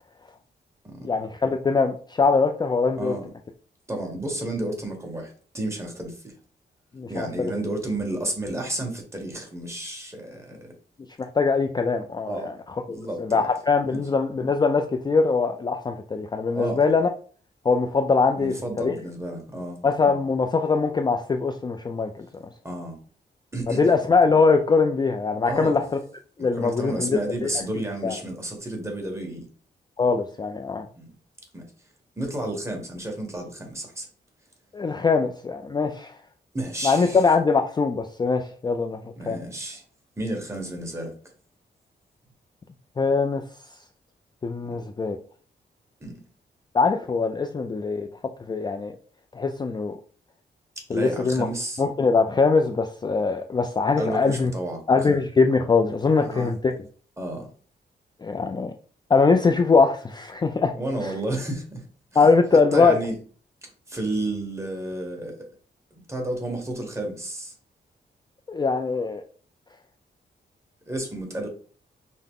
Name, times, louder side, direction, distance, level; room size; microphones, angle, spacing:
voice 1, 1.0-3.1 6.9-7.5 11.2-12.5 13.2-17.1 17.6-18.9 19.8-22.4 23.7-25.8 26.4-27.5 28.0-28.2 30.0-30.9 34.7-36.1 36.8-39.0 39.3-39.4 43.0-43.4 44.4-45.2 46.7-48.1 48.5-48.9 49.3-50.0 50.9-51.5 51.8-54.5 54.9-56.7 58.2-58.7 59.1-60.7 61.0-61.1 62.2-63.0 68.5-69.2, left 4 dB, 25° left, 0.3 m, -22 dB
voice 2, 3.0-3.3 3.9-6.3 7.1-10.7 12.3-12.5 12.9-13.4 13.9-14.0 16.6-16.9 18.3-19.8 22.6-23.0 23.5-23.9 25.5-25.8 26.4-29.4 31.0-31.1 31.5-31.7 32.2-34.1 36.5-37.2 39.2-39.8 40.2-41.1 44.7-44.8 46.0-46.1 50.8-51.8 54.0-55.1 56.1-56.6 57.2-57.5 60.7-61.8 62.1-62.3 62.7-63.1 63.6-65.4 65.9-67.5 70.9-71.5, right 1 dB, 15° right, 1.2 m, -31 dB
5.6 x 2.0 x 3.6 m
cardioid pair, 90°, 18 cm